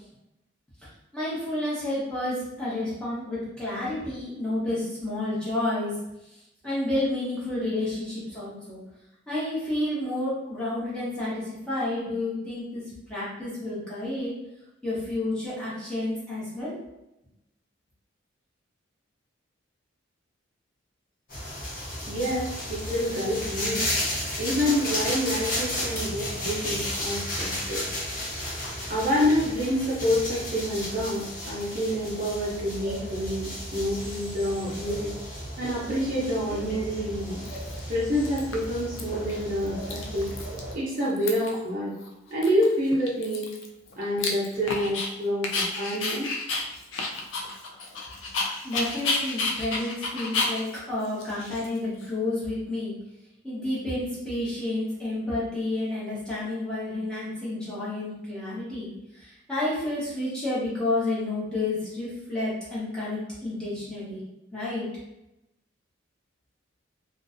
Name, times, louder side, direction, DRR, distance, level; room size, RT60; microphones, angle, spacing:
voice 1, 1.1-5.9 6.6-8.8 9.3-12.8 13.1-14.3 14.8-16.7 48.6-52.9 53.4-58.9 59.1-64.2 64.5-64.9, left 2 dB, 5° left, -10 dB, 0.9 m, -30 dB
sound 1, 21.3-40.7, left 1 dB, 45° left, 0.8 m, -33 dB
voice 2, 22.1-23.8 24.4-27.8 28.9-35.1 35.6-37.4 37.9-40.3 40.7-41.9 42.3-43.5 44.0-46.3, equal, 45° right, -7 dB, 0.5 m, -27 dB
Dog, 36.7-36.8 37.4-37.9 38.2-39.0 39.3-39.4 39.7-40.7 41.0-41.6 42.0-42.1 42.4-45.1 45.4-52.1, left 3 dB, 75° left, 0.4 m, -31 dB
2.5 x 2.2 x 2.4 m, 0.90 s
head